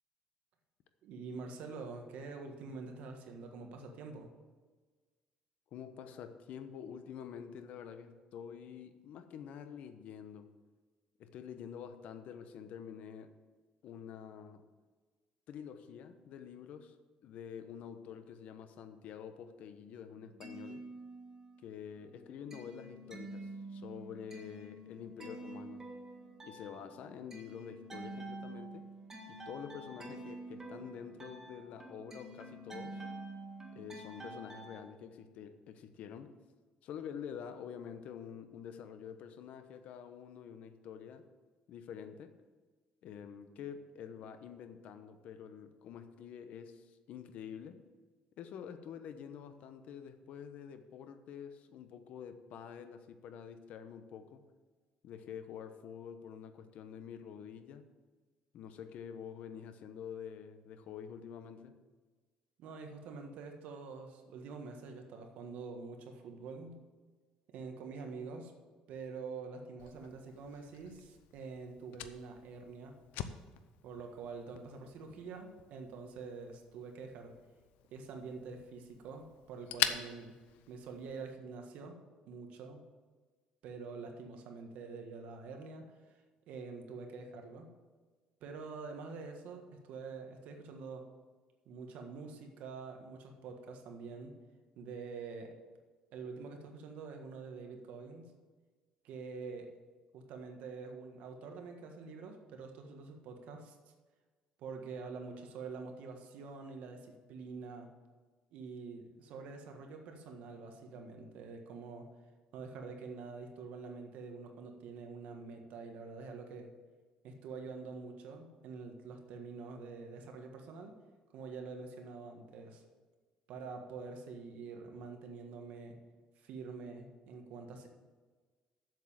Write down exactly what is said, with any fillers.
Y Marcelo, ¿qué últimamente estás haciendo como pasatiempo? Como pasatiempo, últimamente la verdad que estoy más que nada leyendo. Estoy leyendo bastante, recién terminé una trilogía de libros de un autor que se llama Santiago Posteguillo, es un español que escribe novelas históricas sobre el Imperio Romano y se basa en libros de historia completamente y todos los personajes que, que están dentro de la obra, o casi todos, eh, son personajes reales que existe- existieron, solo que él le da obviamente un, un desarrollo de personaje a cada uno y una historia diferente em, que él va inventando, pero el, cómo escribe es increíble. Eso estuve leyendo bastante después de deportes, un poco de pádel, así para distraerme un poco. Dejé de jugar fútbol por una cuestión de mi rodilla. No sé qué vos venís haciendo de, de hobbies últimamente. No, y justamente estos últimos meses yo estaba jugando mucho fútbol eh, con mis amigos, pero lastimosamente, así como me decís, eh, tuve una hernia, por lo cual tengo que pasar por cirugía, entonces tuve que dejar ese ambiente físico por el cual también me solía ir al gimnasio mucho, pero lastimosamente debido a la hernia eh, tuve que dejarlo. Pero además de eso, estuve, estoy escuchando mucha música, muchos podcasts también. De, el último que estoy escuchando es uno de David Goggins, que justamente es un autor también que hace libros, pero estoy escuchando sus podcasts porque habla mucho sobre la motivación y la disciplina y sobre desarrollo personal, básicamente, de cómo no dejar de que nada disturba en la mente de uno cuando tiene una meta, y la verdad es algo que me estuvo ayudando mucho en el- los términos de desarrollo personal, como ya lo he mencionado antes, para poder seguir manteniéndome firme en cuanto a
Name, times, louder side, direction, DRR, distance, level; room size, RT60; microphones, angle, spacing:
voice 1, 1.0-4.3 62.6-66.7 67.5-68.5 68.9-73.0 73.8-77.3 77.9-80.3 80.7-82.0 82.3-82.8 83.6-86.2 86.5-87.7 88.4-91.0 91.6-94.3 94.7-95.5 96.1-98.3 99.0-99.7 100.1-103.7 104.6-107.9 108.5-112.1 112.5-116.7 117.2-120.9 121.3-122.8 123.5-126.0 126.4-127.9, right 4 dB, 70° right, 4 dB, 1.6 m, -46 dB
voice 2, 5.7-10.5 11.2-13.3 13.8-14.6 15.5-17.0 17.2-20.9 21.6-25.9 26.4-28.9 29.3-33.0 33.7-36.3 36.8-41.2 41.7-42.3 43.0-47.8 48.4-54.4 55.0-57.8 58.5-61.7, left 8 dB, 60° left, 9 dB, 0.9 m, -47 dB
sound 1, 20.2-21.6 22.0-34.8, right 2 dB, 15° right, 1.7 m, -48 dB
Fire, 69.8-81.3, left 11 dB, 85° left, 0.6 m, -44 dB
7.8 x 7.4 x 7.3 m, 1.4 s
cardioid pair, 145°, 3 cm